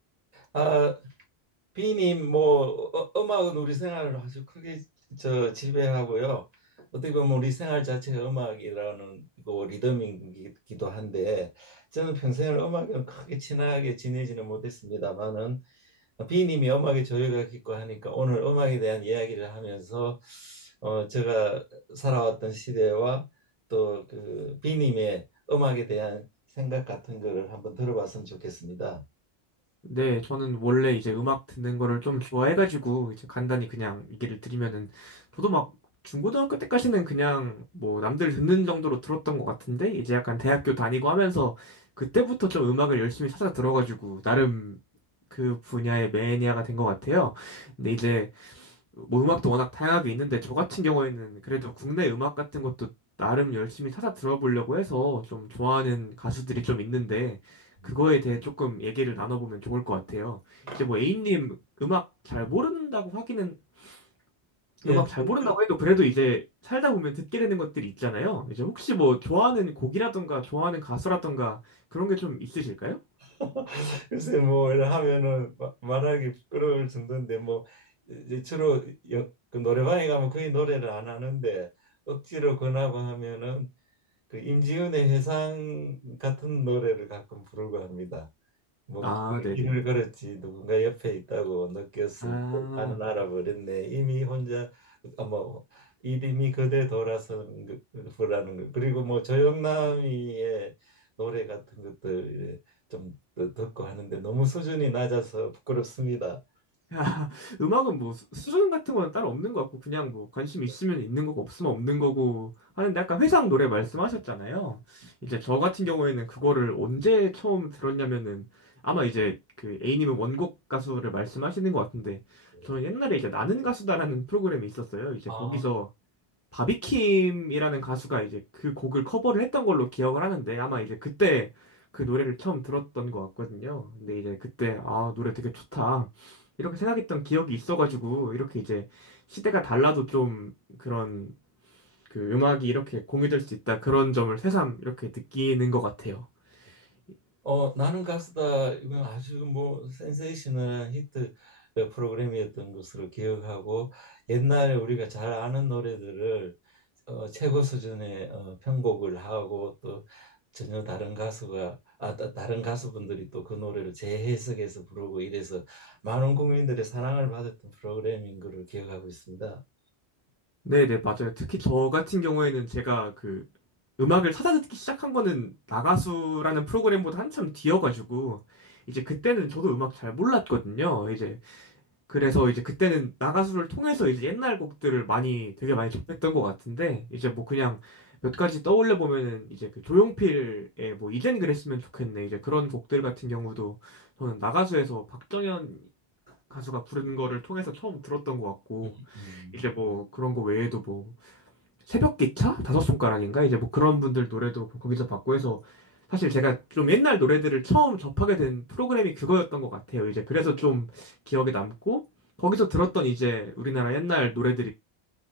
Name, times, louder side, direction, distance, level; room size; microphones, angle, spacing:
voice 1, 0.3-1.1 1.8-4.8 5.1-6.4 6.9-15.6 16.2-23.3 23.7-26.3 26.6-29.0 57.8-58.0 60.7-60.9 64.8-65.5 73.4-77.8 78.1-81.7 82.1-83.7 84.3-88.3 88.9-89.1 89.4-94.7 95.2-100.7 101.2-102.6 102.9-106.4 115.2-115.3 122.5-122.8 125.3-125.6 147.4-156.5 157.1-167.5 167.8-169.6 196.5-196.6 198.8-199.6, right 1 dB, 40° right, 0.9 m, -29 dB
voice 2, 29.9-35.7 36.0-44.8 45.3-52.9 53.2-60.4 60.7-61.5 61.8-63.5 63.8-64.0 64.8-71.6 71.9-73.0 89.0-89.7 92.2-93.0 106.9-112.5 112.8-118.4 118.8-119.4 119.6-122.2 122.6-125.9 126.5-131.5 131.9-140.5 140.8-141.3 142.1-146.2 170.6-173.4 174.0-181.7 182.1-195.0 195.3-195.8 196.5-201.3 201.9-205.6 206.1-212.0 212.4-214.7, equal, 20° left, 0.4 m, -27 dB
2.4 x 2.3 x 2.9 m
omnidirectional pair, 1.1 m